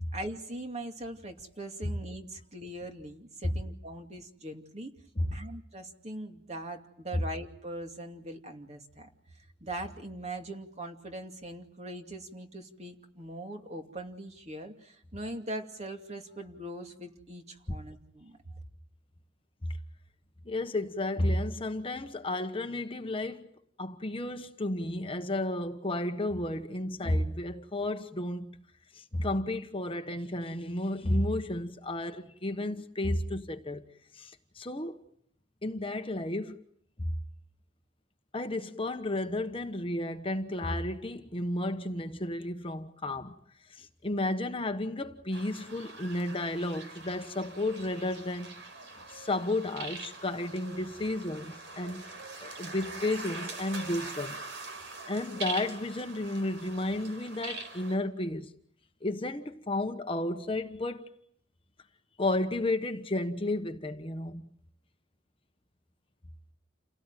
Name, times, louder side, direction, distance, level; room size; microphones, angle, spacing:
voice 1, 0.1-4.9 5.3-9.1 9.6-18.5, right 1 dB, 35° right, 2.6 m, -41 dB
voice 2, 20.4-23.5 23.8-28.6 28.9-33.8 34.1-35.0 35.6-36.6 37.0-37.1 38.3-43.3 43.7-48.5 49.1-52.0 52.4-54.5 55.1-58.5 59.0-61.1 62.2-64.5, left 1 dB, 30° left, 1.2 m, -32 dB
sound 1, 45.3-58.0, right 3 dB, 70° right, 4.9 m, -43 dB
29.5 x 17.5 x 9.2 m
head